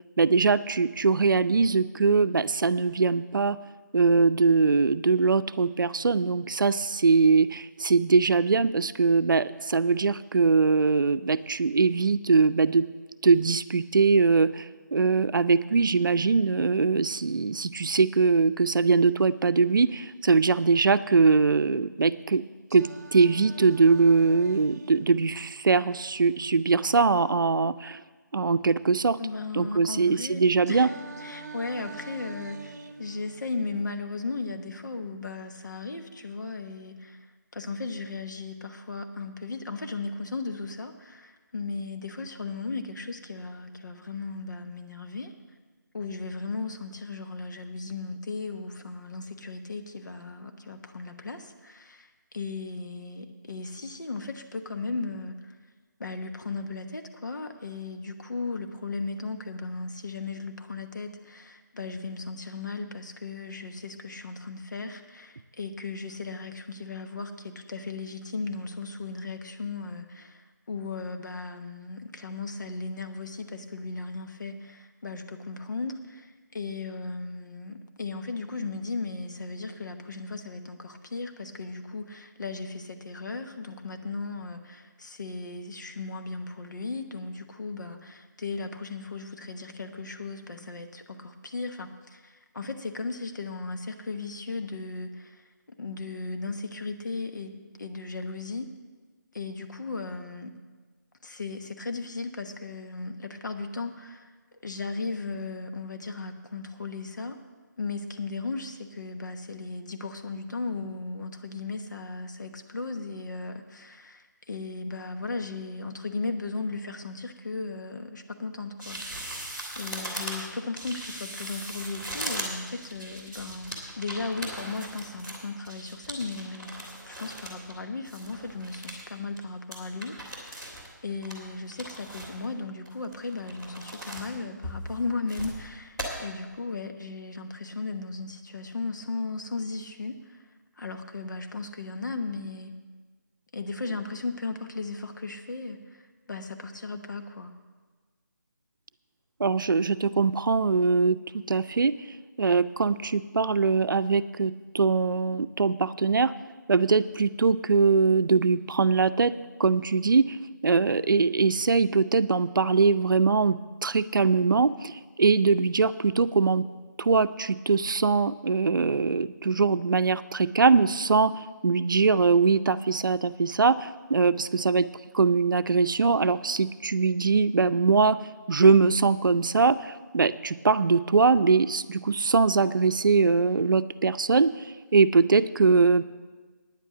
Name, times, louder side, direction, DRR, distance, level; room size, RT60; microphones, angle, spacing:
voice 1, 0.2-3.6 3.9-12.9 13.2-14.7 14.9-22.4 22.7-28.0 28.3-29.2 29.5-30.9 149.4-151.9 152.4-156.3 156.7-159.3 159.6-160.4 160.6-166.6 167.0-174.9 175.1-178.2 178.5-186.0, right 4 dB, 85° right, 14 dB, 0.5 m, -22 dB
Singing, 22.7-26.7 30.7-34.7, right 3 dB, 55° right, 0.9 m, -46 dB
voice 2, 29.2-30.4 30.7-30.9 31.2-37.3 37.5-45.3 45.9-52.1 52.3-55.5 56.0-95.5 95.8-97.5 97.8-98.7 99.3-100.5 101.2-104.3 104.6-107.4 107.8-119.3 119.8-126.7 127.1-130.6 131.0-140.4 140.8-142.7 143.5-146.0 146.3-147.5, left 3 dB, 65° left, 6 dB, 1.1 m, -36 dB
sound 1, 118.8-127.8 128.1-129.0 129.4-129.5 129.7-130.9 131.2-132.4 132.9-134.3 134.6-135.6 136.0-136.1, right 1 dB, 5° left, 1.6 m, -39 dB
9.8 x 8.3 x 7.6 m, 1.4 s
figure-of-eight pair, 175°, 11 cm